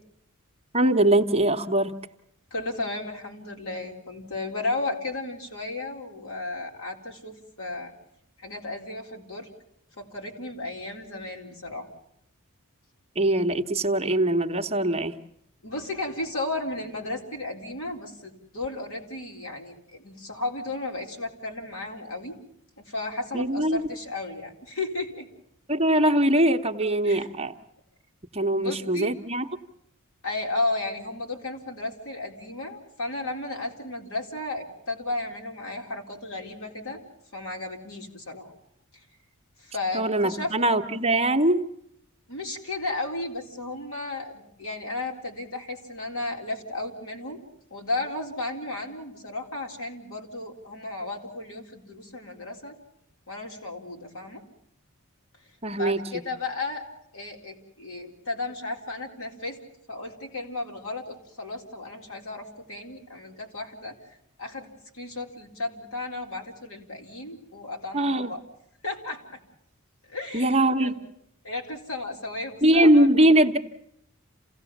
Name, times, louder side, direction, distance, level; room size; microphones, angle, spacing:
voice 1, 0.7-2.0 13.2-15.1 23.3-23.8 25.7-27.5 28.3-29.5 39.9-41.6 55.6-56.0 67.9-68.3 70.3-71.0 72.6-73.6, right 1 dB, 30° right, 1.1 m, -22 dB
voice 2, 2.5-7.9 8.4-9.5 10.0-11.9 15.6-22.4 22.9-25.3 27.0-27.3 28.6-29.1 30.2-37.0 37.3-38.5 39.6-40.5 42.3-47.4 47.7-52.7 53.3-54.4 55.7-56.8 57.1-59.6 59.9-64.0 64.4-64.7 64.9-68.4 68.8-69.4 70.1-70.5 70.8-70.9 71.4-73.1, left 2 dB, 65° left, 4.0 m, -34 dB
28.0 x 17.0 x 7.2 m
head